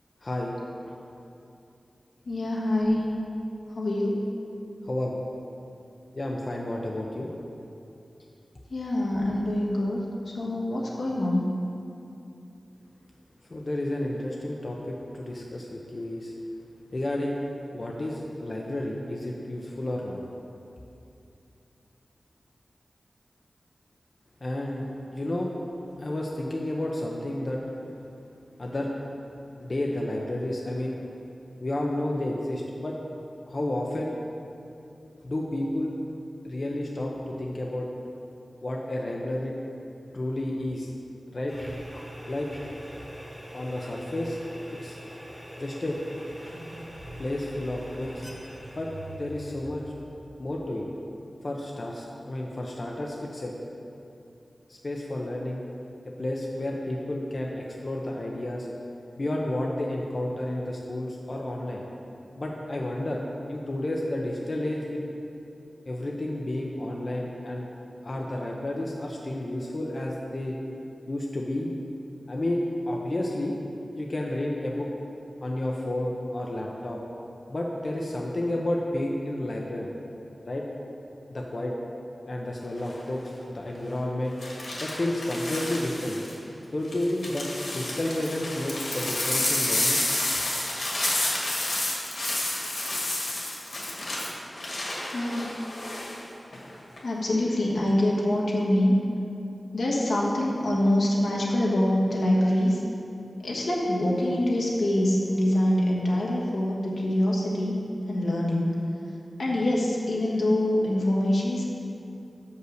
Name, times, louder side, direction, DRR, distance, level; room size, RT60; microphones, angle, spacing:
voice 1, 0.2-0.6 0.9-1.0 4.8-5.1 6.2-7.3 13.5-16.3 16.9-17.4 17.7-20.2 24.4-25.5 26.0-27.6 28.6-28.9 29.6-31.0 31.6-32.9 33.5-34.2 35.2-35.9 36.4-37.9 38.6-39.5 40.1-40.9 41.3-41.6 41.9-42.5 43.5-44.4 44.7-45.0 45.6-46.0 47.2-48.2 48.8-48.9 49.2-49.8 50.4-50.8 51.4-53.5 54.7-55.6 56.2-58.7 59.2-61.8 62.4-63.2 63.5-65.0 65.9-67.7 68.0-70.6 71.1-71.7 72.3-73.6 73.9-74.9 75.4-77.0 77.5-79.9 80.5-80.7 81.3-81.7 82.3-84.4 84.8-86.2 86.7-90.0, left 1 dB, 50° left, -2 dB, 0.7 m, -31 dB
voice 2, 2.3-3.1 3.7-4.2 8.7-10.0 10.3-11.5 95.1-95.5 97.0-99.0 99.7-102.8 103.4-107.8 108.1-108.7 109.4-111.7, left 1 dB, 85° left, -4 dB, 1.4 m, -25 dB
sound 1, 41.5-50.6, equal, ahead, 1.3 m, -43 dB
sound 2, 82.8-83.1 84.4-86.3 86.9-96.1 96.5-97.0, left 1 dB, 65° left, 1.8 m, -30 dB
6.4 x 5.5 x 6.4 m, 2.7 s
wide cardioid pair, 65°, 0 cm